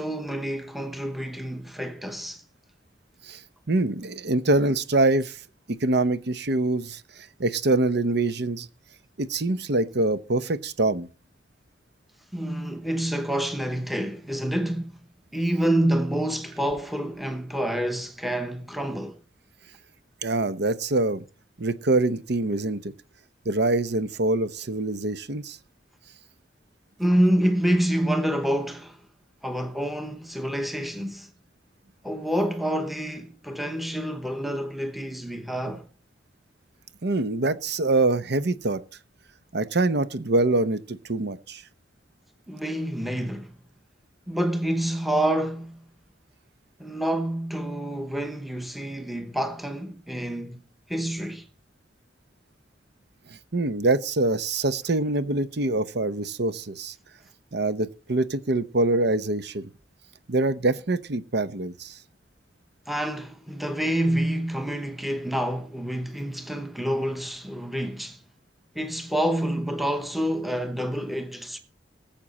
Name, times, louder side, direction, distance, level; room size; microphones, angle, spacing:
voice 1, 0.0-2.4 12.3-15.0 15.3-19.2 27.0-29.0 29.4-31.3 32.0-35.9 42.5-43.5 44.3-45.9 46.8-50.6 50.9-51.5 62.9-68.2 68.7-71.6, right 1 dB, ahead, 1.0 m, -27 dB
voice 2, 3.7-5.4 5.7-8.7 9.2-11.1 20.2-21.2 21.6-22.9 23.4-25.6 37.0-38.8 39.5-41.6 53.3-56.9 57.5-59.7 60.3-62.0, right 2 dB, 65° right, 0.9 m, -25 dB
20.0 x 7.5 x 4.2 m
head